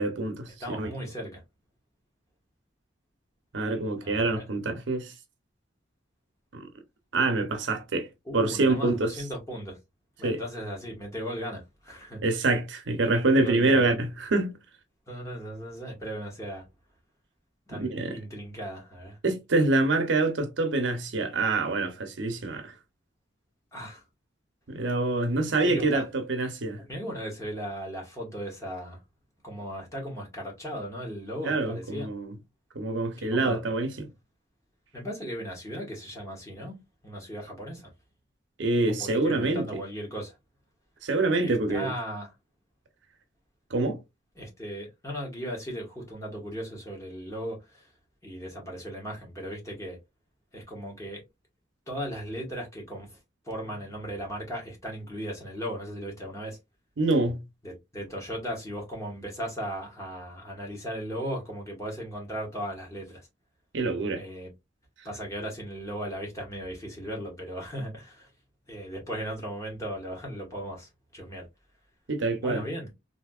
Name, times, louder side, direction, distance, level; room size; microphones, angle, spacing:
voice 1, 0.0-0.9 3.5-5.1 6.5-6.7 7.1-8.1 8.3-9.1 10.2-10.4 12.2-14.6 17.8-18.2 19.2-22.7 24.7-26.8 31.4-32.4 32.7-34.1 38.6-39.6 41.0-41.9 43.7-44.0 57.0-57.4 63.7-64.2 72.1-72.6, right 2 dB, 70° right, 0.7 m, -26 dB
voice 2, 0.6-1.4 4.0-4.5 8.2-9.8 10.2-12.2 13.3-13.9 15.1-16.6 17.7-19.2 23.7-24.0 25.6-26.1 26.9-29.0 29.4-32.1 33.2-33.6 34.9-37.9 38.9-40.4 41.4-42.3 44.4-47.9 48.2-50.0 50.5-51.2 51.9-53.2 53.4-56.6 57.6-63.3 64.2-64.5 65.0-68.3 68.7-71.5 72.4-72.9, equal, 15° left, 1.2 m, -37 dB
3.5 x 2.7 x 2.3 m
head